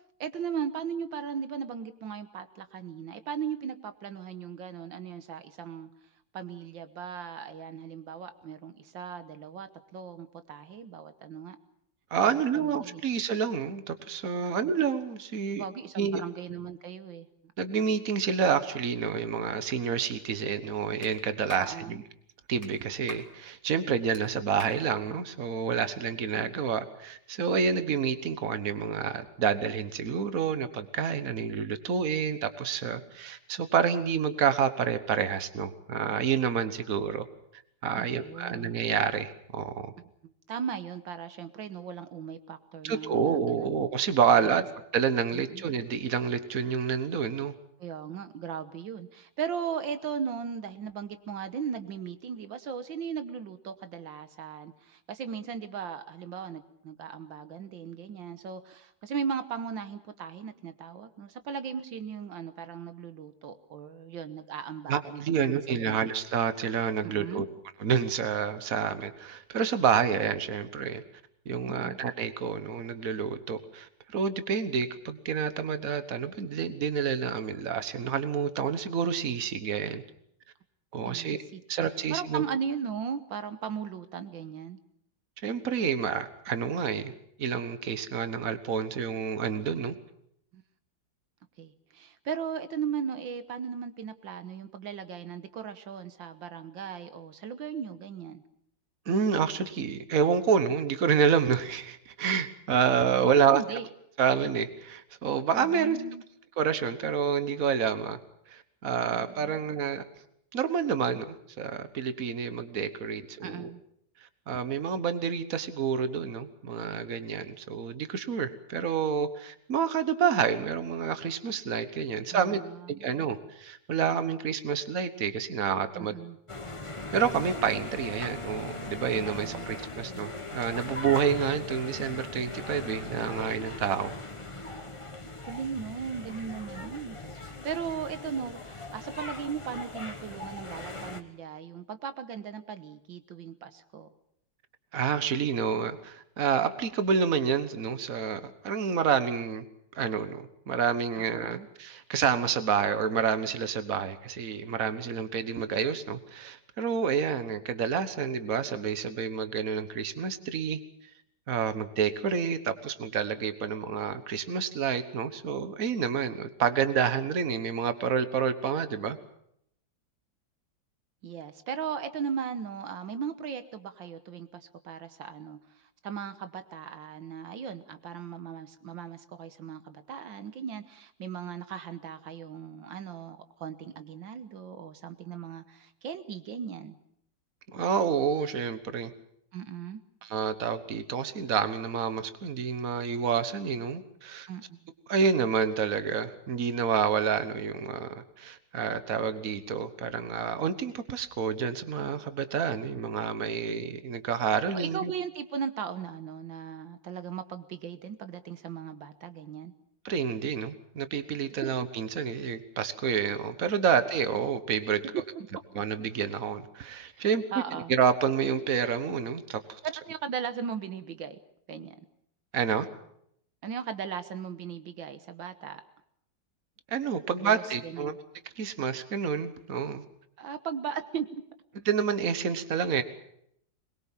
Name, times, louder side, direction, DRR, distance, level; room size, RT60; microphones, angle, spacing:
voice 1, 0.2-5.9 6.3-11.6 12.2-13.0 14.4-14.5 15.5-17.3 21.6-22.0 38.0-38.7 40.2-43.7 44.3-44.6 45.3-45.7 47.8-66.1 67.0-67.5 71.7-72.0 81.0-81.6 82.1-84.8 90.5-90.6 91.6-98.4 103.2-103.9 105.6-106.2 109.1-109.6 113.4-113.8 122.3-123.1 126.0-126.4 129.4-129.8 135.5-144.1 151.2-151.7 171.2-187.0 189.5-190.0 194.5-194.8 204.7-209.7 211.6-211.7 215.1-215.5 217.2-217.9 219.8-221.4 221.7-222.0 223.6-225.8 227.4-228.2 230.4-231.3, right 7 dB, 85° right, 11 dB, 1.9 m, -37 dB
voice 2, 12.1-15.7 16.0-16.2 17.6-22.0 22.5-37.3 37.8-39.9 42.8-44.6 44.9-47.5 64.9-67.5 67.8-71.0 71.5-80.0 80.9-81.4 81.7-82.4 85.4-87.1 87.4-90.0 99.1-103.6 104.2-106.0 106.6-108.2 108.5-110.0 110.5-113.7 114.5-122.6 122.9-126.2 127.1-134.1 144.9-149.7 150.0-160.8 161.5-169.2 187.7-189.1 190.2-194.5 195.1-205.1 210.1-215.0 215.8-217.4 217.9-219.8 222.5-222.9 226.9-228.1 228.6-230.0 231.9-233.0, right 7 dB, 50° right, 11 dB, 1.6 m, -28 dB
Clapping, 21.0-21.1 21.5-21.7 22.6-22.7 23.1-23.3 24.1-24.2 24.6-24.8, right 1 dB, 20° right, 3.1 m, -42 dB
sound 1, 126.5-141.2, left 2 dB, 20° left, 1.2 m, -39 dB
22.5 x 21.0 x 7.3 m, 0.72 s
omnidirectional pair, 2.0 m